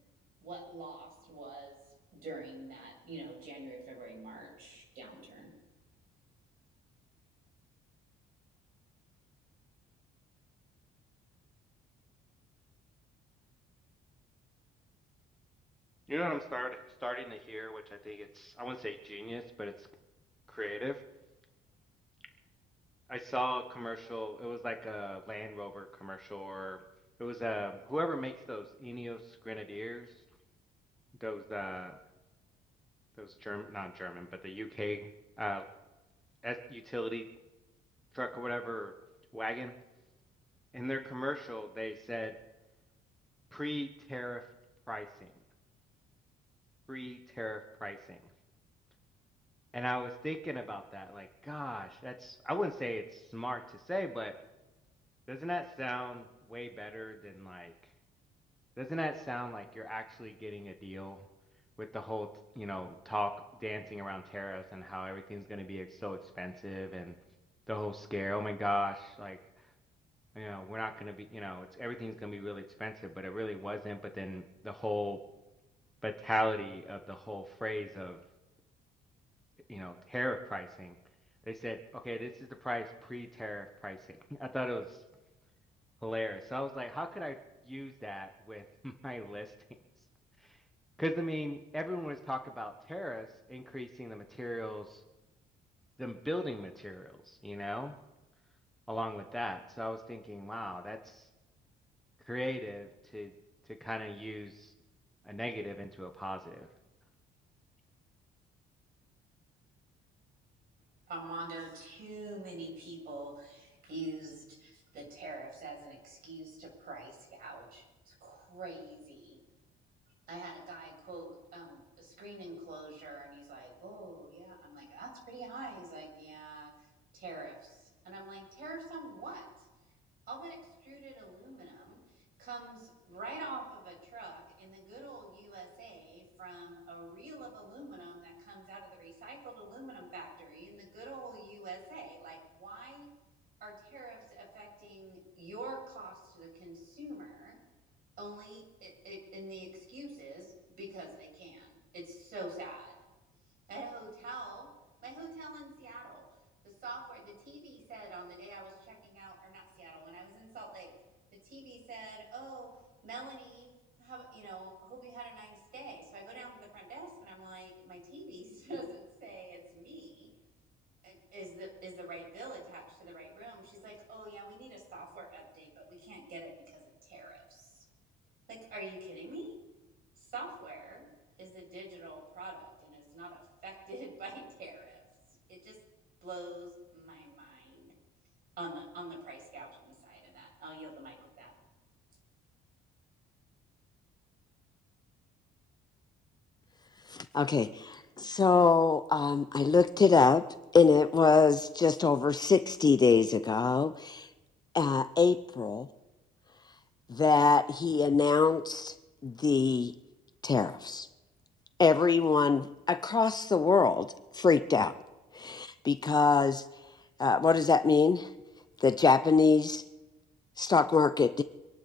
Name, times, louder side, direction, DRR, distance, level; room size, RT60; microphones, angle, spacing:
voice 1, 0.4-1.8 2.1-5.5 111.1-119.4 120.3-126.9 127.1-129.7 130.3-143.1 143.6-147.6 148.2-153.1 153.7-156.3 156.6-160.9 161.3-163.7 164.0-170.3 171.0-177.7 178.5-179.6 180.2-181.1 181.4-185.1 185.5-185.8 186.2-187.9 188.6-191.5, right 2 dB, 60° right, -1 dB, 7.6 m, -46 dB
voice 2, 16.1-19.9 20.5-21.0 23.1-26.8 27.2-30.1 31.2-32.0 33.2-35.1 35.4-35.6 36.4-37.3 38.1-38.9 39.3-39.7 40.7-42.3 43.5-44.4 44.9-45.3 46.9-48.2 49.7-54.3 55.3-57.7 58.8-61.3 61.8-62.3 62.5-63.3 63.6-67.1 67.7-69.4 70.3-75.2 76.0-78.2 79.7-81.0 81.5-85.0 86.0-87.4 87.7-89.5 90.4-90.6 91.0-95.0 96.0-97.9 98.9-101.3 102.3-103.3 103.8-104.7 105.2-106.7, equal, ahead, 6 dB, 1.3 m, -39 dB
voice 3, 197.1-200.5 200.7-204.3 204.7-205.9 207.1-208.9 209.2-209.9 210.4-211.1 211.8-214.9 215.3-216.6 217.2-218.3 218.8-219.8 220.6-221.4, left 4 dB, 25° left, 12 dB, 0.6 m, -24 dB
26.5 x 11.0 x 4.3 m, 1.0 s
cardioid pair, 110°, 17 cm